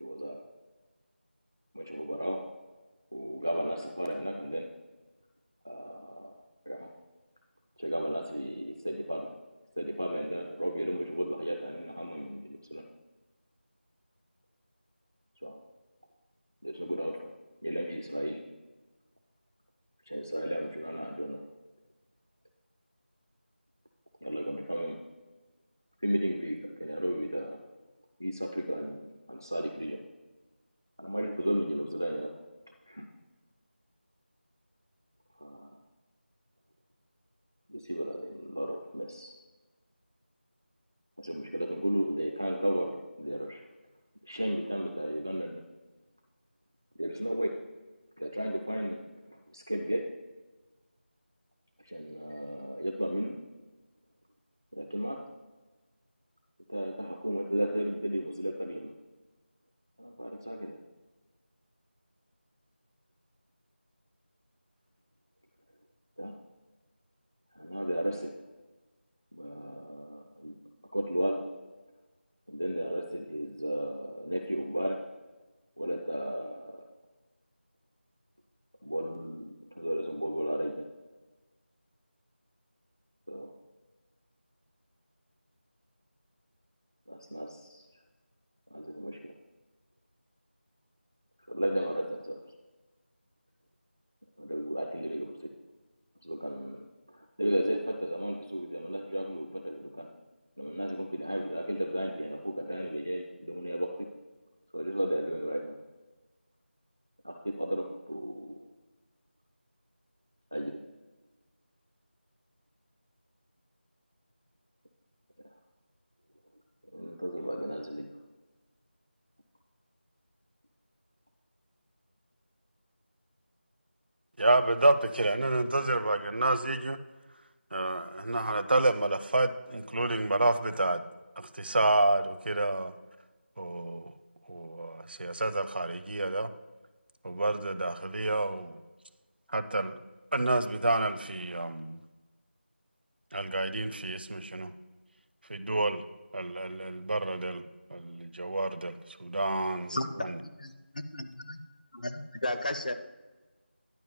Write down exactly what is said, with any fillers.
was uh, much overall, o governance fora na then uh chega governance state department state department na program which was ya tan amun suna so there's no good out yelan Israel chez Israel am juna don Allah kan kami meeting week kan aro with East Africa and Sadiq region ana mari kuzoni ni usada receive a lot of mess. As a Mushkala they can't cover their shame becomes uh, Uganda. There is no way. They're trying to find scapegoat. عشان يطلع منه لكن ما ده حكومة ده ده بدي مسؤولية ثانية. أنا بعرف ساكت. Now they arrested uh, Kotlual, and then they arrested his uh, nephew Ubar, one at one there is a Bobolari. So that's nice as a mission. So let them arrest themselves. I think they will see. So can Deve ser fatta da molto subito, non è più un po' per educare. Non è un po' di hype, anche il plan che fu catena di legge, non è rotti. So risolvere deve avere. Atti fatto tu agli. Non so se va bene così. يا بالضبط كده احنا ننتظر باقي الناس يجوا احنا هنطلع ملفات including ملف بتاع اقتصاد وكده والسياسات الخارجية ده وبرضه داخلية وحتى الناس بتاعنا في القاعدين في اسمه شنو في الدول البرة دل الجوار دل السودان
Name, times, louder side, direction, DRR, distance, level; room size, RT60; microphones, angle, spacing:
voice 1, 0.0-0.4 1.7-2.5 3.1-4.7 5.6-6.3 6.7-6.9 7.8-9.4 9.8-12.9 15.4-15.6 16.6-17.3 17.6-18.5 20.1-21.4 24.2-25.0 26.0-27.6 28.2-30.0 31.0-32.4 32.9-33.1 35.4-35.7 37.7-39.3 41.2-43.6 44.2-45.6 47.0-47.6 48.2-49.0 49.3-50.1 51.8-53.4 54.7-55.3 56.7-58.9 60.0-60.8 66.2-66.3 67.5-68.3 69.3-70.5 70.9-71.5 72.5-75.1 75.8-76.9 78.8-80.9 83.3-83.5 87.1-87.8 88.7-89.3 91.5-92.4 94.4-95.5 96.2-100.1 100.6-104.1 104.7-105.8 107.2-108.6 110.5-110.8 116.9-118.2, equal, 20° right, 3 dB, 0.3 m, -34 dB
voice 2, 124.4-127.0 127.7-131.0 131.4-132.9 133.6-134.1 134.5-136.5 137.2-138.8 139.5-140.0 140.3-142.0 143.3-144.7 145.5-146.0 146.3-148.9 149.2-150.4, right 2 dB, 60° right, 12 dB, 0.6 m, -29 dB
voice 3, 149.9-151.6 151.9-152.9, left 1 dB, 45° left, 8 dB, 0.6 m, -35 dB
11.0 x 4.7 x 5.4 m, 1.2 s
figure-of-eight pair, 175°, 6 cm